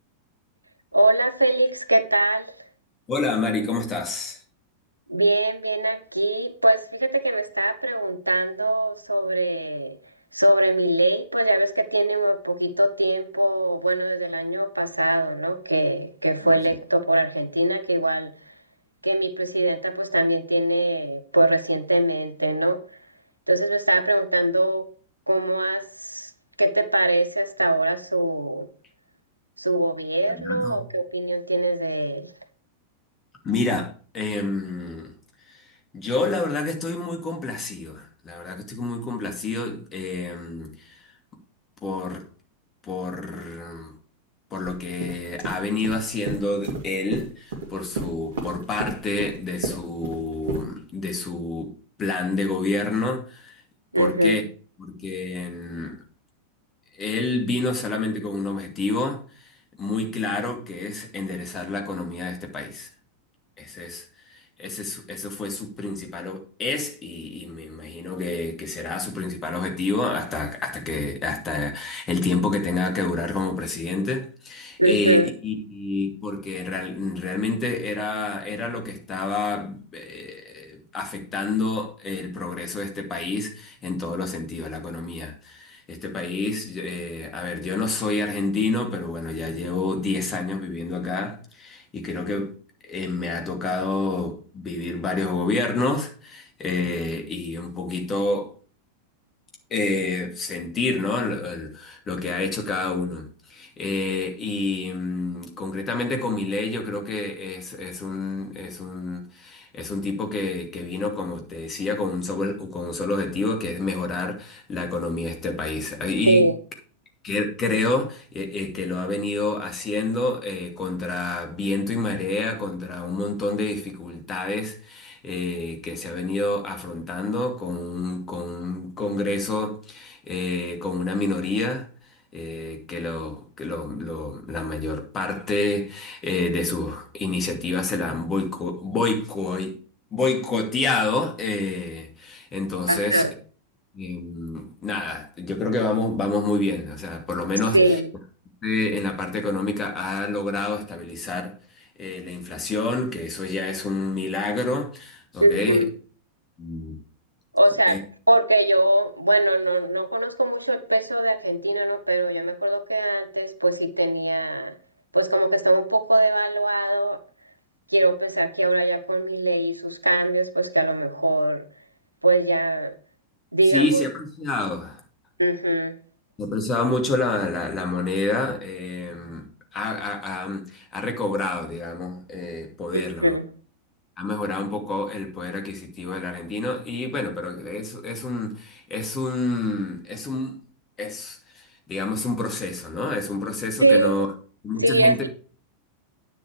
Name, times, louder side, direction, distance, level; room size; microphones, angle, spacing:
voice 1, 0.9-2.5 5.1-10.0 10.3-18.3 19.0-22.8 23.5-24.9 25.3-26.3 26.6-28.7 29.6-32.3 53.9-54.4 74.8-75.3 116.3-116.6 142.9-143.3 147.7-148.1 155.4-155.9 157.5-158.0 158.3-164.8 165.1-167.2 167.9-171.7 172.2-172.9 173.5-174.0 175.4-176.0 182.9-183.5 193.8-194.2 194.8-195.3, right 1 dB, 85° right, 0.8 m, -21 dB
voice 2, 3.1-4.4 16.4-16.5 30.3-30.8 33.4-35.1 35.5-35.6 35.9-41.0 41.8-42.2 42.8-43.9 44.5-53.5 54.0-54.4 54.8-56.0 56.9-59.5 59.8-62.9 63.6-92.5 92.9-98.5 99.7-116.5 117.2-131.9 132.3-139.8 140.1-143.3 143.9-148.0 148.6-155.8 156.6-157.0 157.9-158.0 173.7-175.0 176.4-179.5 179.7-183.4 184.2-190.6 191.0-194.3 194.6-195.2, left 3 dB, 25° left, 2.5 m, -28 dB
sound 1, 44.6-44.8 45.0-47.7 48.0-50.6, right 3 dB, 60° right, 2.6 m, -31 dB
10.0 x 6.9 x 4.9 m
figure-of-eight pair, 90°, 0 cm